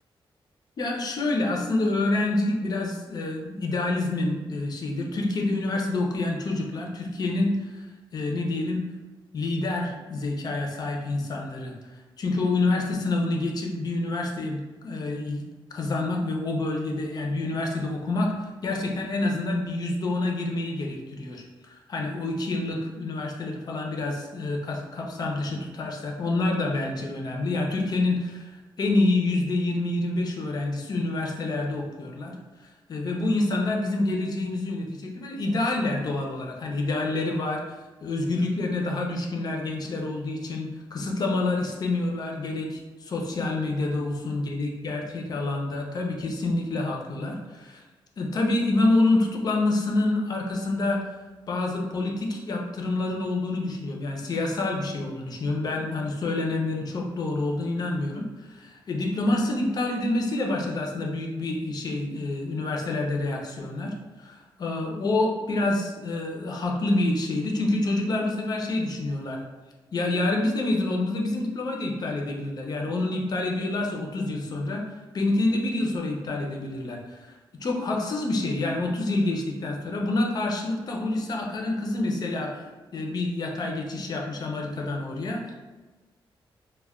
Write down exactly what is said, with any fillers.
Ya şöyle aslında öğrencilik biraz e, idealizmin e, şeyidir. Türkiye'de üniversitede okuyan çocuklar Türkiye'nin e, ne diyelim lider zekaya sahip insanları. Çünkü o üniversite sınavını geçip bir üniversiteyi e, kazanmak ve o bölgede yani bir üniversitede okumak gerçekten en azından bir yüzde ona girmeyi gerektiriyor. Hani o iki yıllık üniversiteleri falan biraz e, kapsam dışı tutarsak onlar da bence önemli. Yani Türkiye'nin en iyi yüzde yirmi yirmi beş öğrencisi üniversitelerde okuyorlar. E, ve bu insanlar bizim geleceğimizi yönetecekler. İdealler doğal olarak. Hani idealleri var. Özgürlüklerine daha düşkünler gençler olduğu için kısıtlamalar istemiyorlar. Gerek sosyal medyada olsun, gerek gerçek alanda. Tabii kesinlikle haklılar. E, tabii İmamoğlu'nun tutuklanmasının arkasında bazı politik yaptırımların olduğunu düşünüyorum. Yani siyasal bir şey olduğunu düşünüyorum. Ben hani söylenenlerin çok doğru olduğunu inanmıyorum. E, diplomasının iptal edilmesiyle başladı aslında büyük bir şey e, üniversitelerde reaksiyonlar. E, o biraz e, haklı bir şeydi. Çünkü çocuklar bu sefer şey düşünüyorlar. Ya yarın biz de mezun olduğumuzda bizim diplomayı da iptal edebilirler. Yani onun iptal ediyorlarsa otuz yıl sonra benimkini de bir yıl sonra iptal edebilirler. Çok haksız bir şey yani otuz yıl geçtikten sonra. Buna karşılık da Hulusi Akar'ın kızı mesela e, bir yatay geçiş yapmış Amerika'dan oraya.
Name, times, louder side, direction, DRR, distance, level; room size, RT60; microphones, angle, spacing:
voice 1, 0.8-8.8 9.3-11.7 12.2-15.4 15.7-32.3 32.9-37.6 38.0-47.8 48.2-51.0 51.5-69.4 69.9-74.8 75.1-77.4 77.6-82.6 82.9-85.5, left 2 dB, 45° left, 0 dB, 0.5 m, -27 dB
2.2 x 2.1 x 3.5 m, 1.2 s
wide cardioid pair, 150°, 9 cm